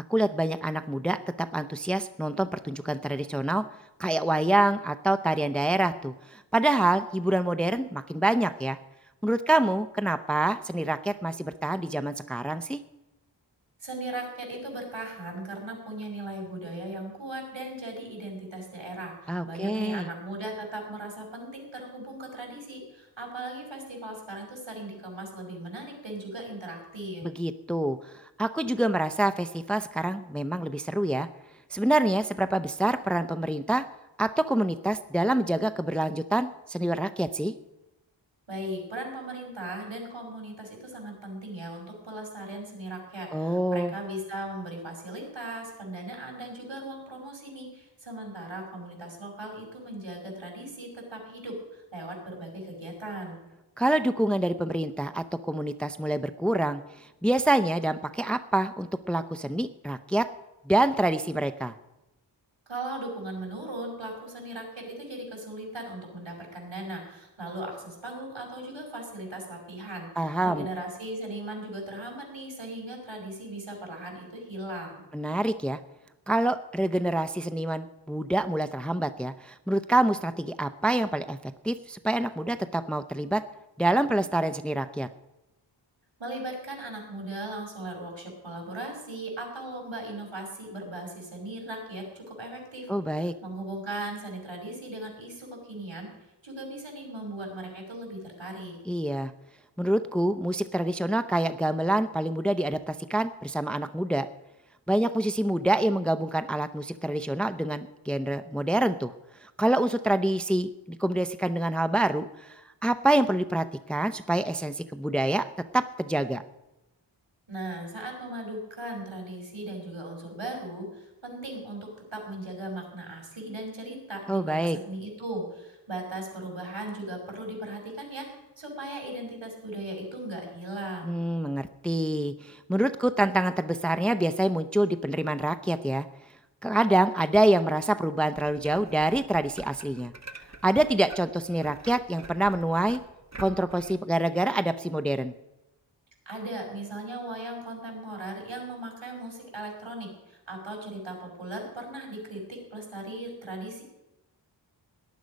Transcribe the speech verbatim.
Aku lihat banyak anak muda tetap antusias nonton pertunjukan tradisional kayak wayang atau tarian daerah tuh. Padahal hiburan modern makin banyak ya. Menurut kamu kenapa seni rakyat masih bertahan di zaman sekarang sih? Seni rakyat itu bertahan karena punya nilai budaya yang kuat dan jadi identitas daerah. Ah, oke. Banyak nih anak muda tetap merasa penting terhubung ke tradisi, apalagi festival sekarang itu sering dikemas lebih menarik dan juga interaktif. Begitu. Aku juga merasa festival sekarang memang lebih seru ya. Sebenarnya seberapa besar peran pemerintah atau komunitas dalam menjaga keberlanjutan seni rakyat sih? Baik, peran pemerintah dan komunitas itu sangat penting ya untuk pelestarian seni rakyat. Mereka Oh, bisa memberi fasilitas, pendanaan, dan juga ruang promosi nih. Sementara komunitas lokal itu menjaga tradisi tetap hidup lewat berbagai kegiatan. kalau dukungan dari pemerintah atau komunitas mulai berkurang, biasanya dampaknya apa untuk pelaku seni rakyat dan tradisi mereka? Kalau dukungan menurun, pelaku seni rakyat itu jadi kesulitan untuk mendapatkan dana, lalu akses panggung atau juga fasilitas latihan. Paham, Regenerasi seniman juga terhambat nih, sehingga tradisi bisa perlahan itu hilang. menarik ya. Kalau regenerasi seniman muda mulai terhambat ya, menurut kamu strategi apa yang paling efektif supaya anak muda tetap mau terlibat dalam pelestarian seni rakyat? Melibatkan anak muda langsung lewat workshop kolaborasi atau lomba inovasi berbasis seni rakyat cukup efektif. Oh baik. Menghubungkan seni tradisi dengan isu kekinian juga bisa nih membuat mereka itu lebih tertarik. Iya, menurutku musik tradisional kayak gamelan paling mudah diadaptasikan bersama anak muda. Banyak musisi muda yang menggabungkan alat musik tradisional dengan genre modern tuh. Kalau unsur tradisi dikombinasikan dengan hal baru, apa yang perlu diperhatikan supaya esensi kebudaya tetap terjaga? Nah, saat memadukan tradisi dan juga unsur baru, penting untuk tetap menjaga makna asli dan cerita di Oh balik baik. seni itu. Batas perubahan juga perlu diperhatikan ya, supaya identitas budaya itu nggak hilang. Hmm, mengerti. Menurutku tantangan terbesarnya biasanya muncul di penerimaan rakyat ya. Kadang ada yang merasa perubahan terlalu jauh dari tradisi aslinya. Ada tidak contoh seni rakyat yang pernah menuai kontroversi gara-gara adaptasi modern? Ada misalnya wayang kontemporer yang memakai musik elektronik atau cerita populer pernah dikritik pelestari tradisi.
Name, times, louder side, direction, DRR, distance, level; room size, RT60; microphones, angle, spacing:
voice 1, 0.1-3.6 4.0-8.8 9.2-12.8 19.3-20.1 27.2-31.3 31.7-33.8 34.2-37.5 43.3-43.9 53.8-56.8 57.2-60.2 60.7-61.7 70.2-70.7 75.1-75.8 76.3-83.4 83.8-85.1 92.9-93.3 98.9-99.3 99.8-104.3 104.9-109.1 109.4-115.4 115.7-116.4 124.3-124.8 131.0-136.1 136.6-140.1 140.6-143.0 143.4-145.3, right 1 dB, ahead, 10 dB, 0.6 m, -26 dB
voice 2, 13.8-27.3 38.5-53.4 62.7-75.0 86.2-92.9 93.4-96.1 96.4-98.8 117.5-128.3 128.6-131.2 146.3-153.8, right 1 dB, 75° right, 0 dB, 5.4 m, -38 dB
sound 1, 138.3-144.0, right 3 dB, 35° right, 1.1 m, -46 dB
18.0 x 11.0 x 5.2 m, 0.98 s
wide cardioid pair, 70°, 46 cm